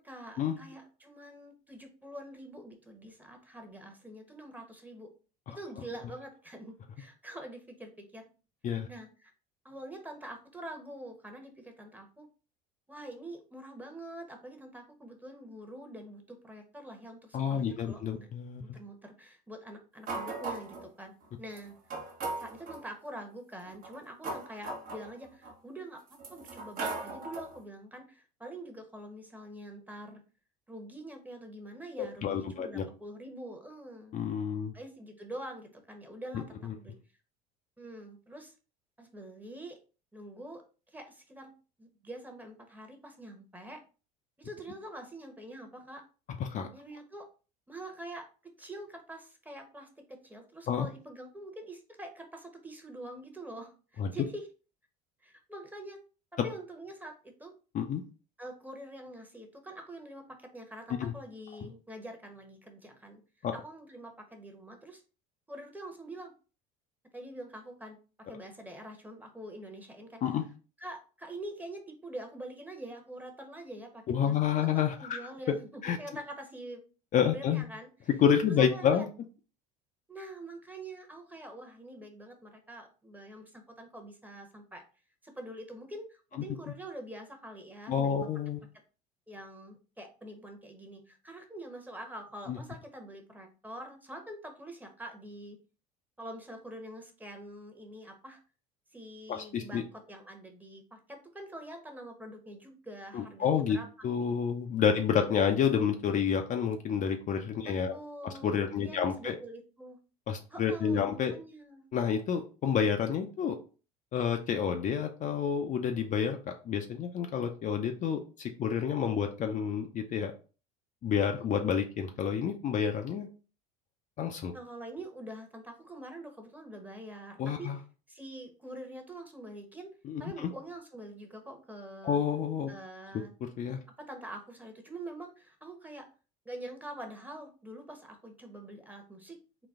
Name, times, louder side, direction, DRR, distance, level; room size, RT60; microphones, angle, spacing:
voice 1, 0.0-5.1 5.5-8.2 8.9-9.3 9.6-12.3 12.9-18.3 18.6-21.8 22.4-26.0 26.3-30.2 30.7-34.1 34.7-37.0 37.8-38.5 39.0-39.8 40.1-40.6 40.9-41.5 41.8-43.8 44.4-46.0 46.7-47.3 47.7-54.5 55.2-56.0 56.3-57.5 58.4-65.0 65.5-66.3 67.1-68.0 68.3-70.3 70.8-74.7 75.0-76.8 77.3-77.9 78.5-79.0 80.1-84.8 85.2-88.3 89.3-95.6 96.2-98.4 98.9-99.8 100.1-103.9 104.2-104.4 107.6-110.0 110.5-111.9 124.5-127.7 128.1-129.9 130.2-132.2 132.7-133.3 134.0-136.1 136.4-139.7, right 1 dB, 10° right, 4 dB, 1.0 m, -45 dB
voice 2, 17.3-18.6 32.0-32.8 34.1-34.7 36.3-36.7 46.4-46.7 50.7-50.9 54.0-54.1 57.7-58.0 61.0-61.1 63.4-63.5 70.2-70.4 74.1-75.5 75.8-76.0 77.1-77.6 78.2-79.1 87.9-88.6 92.5-92.6 99.3-99.8 103.1-103.8 104.0-107.9 108.2-109.4 110.3-111.3 111.9-113.6 114.1-120.3 121.0-123.3 124.2-124.5 127.4-127.8 130.0-130.5 132.0-132.7 133.4-133.8, left 7 dB, 40° left, 4 dB, 0.5 m, -29 dB
sound 1, 20.1-20.9 21.5-21.6 21.9-22.8 23.7-25.5 26.1-27.6, right 3 dB, 45° right, 1.0 m, -38 dB
3.9 x 2.2 x 3.6 m, 0.35 s
supercardioid pair, 85°, 20 cm